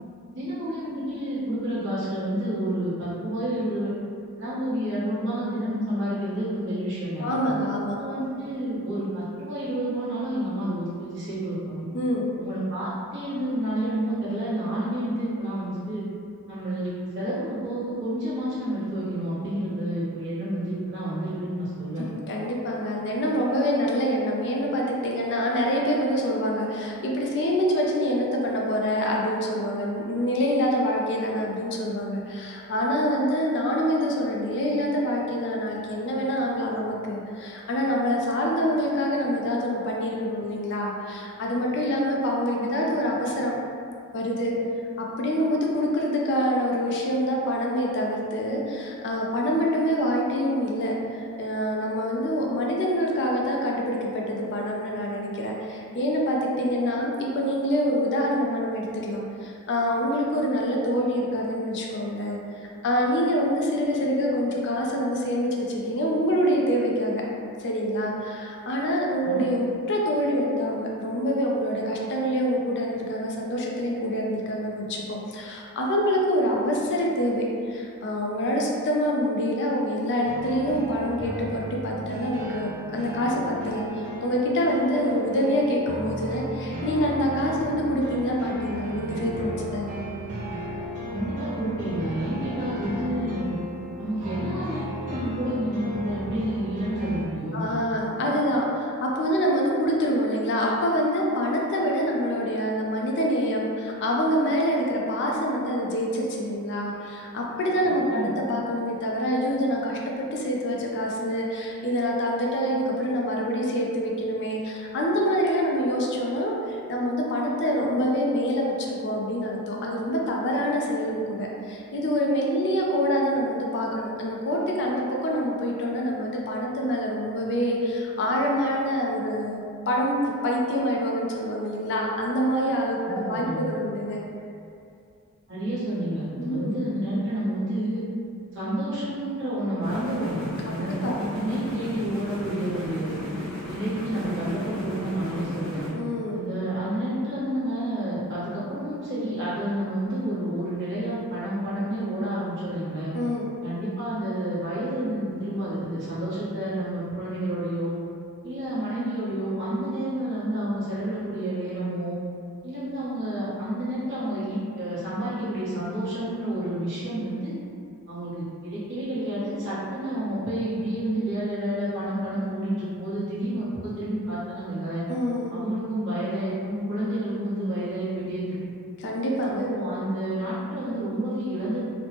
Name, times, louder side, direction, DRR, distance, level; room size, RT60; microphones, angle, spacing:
voice 1, 0.3-3.9 4.4-7.4 8.0-11.9 12.4-16.0 16.5-22.0 42.6-42.7 69.2-69.5 91.1-93.6 94.0-97.7 108.1-108.3 133.0-133.6 135.5-138.0 138.5-143.2 143.6-145.8 146.3-153.1 153.6-157.9 158.4-162.2 162.6-167.5 168.1-175.0 175.5-178.6 179.6-181.9, right 1 dB, 55° right, -11 dB, 1.0 m, -29 dB
voice 2, 7.2-8.0 11.9-12.3 22.0-43.5 44.1-44.5 45.0-50.9 51.2-67.2 67.6-89.9 97.5-134.2 136.4-136.8 140.6-140.7 141.0-141.2 145.9-146.4 153.1-153.5 175.1-175.5 179.0-179.7, equal, 50° left, -2 dB, 0.4 m, -26 dB
sound 1, 80.2-97.2, right 1 dB, 35° right, 0.6 m, -35 dB
sound 2, 139.8-145.9, left 1 dB, 5° left, 0.8 m, -35 dB
3.1 x 2.0 x 2.8 m, 2.4 s
head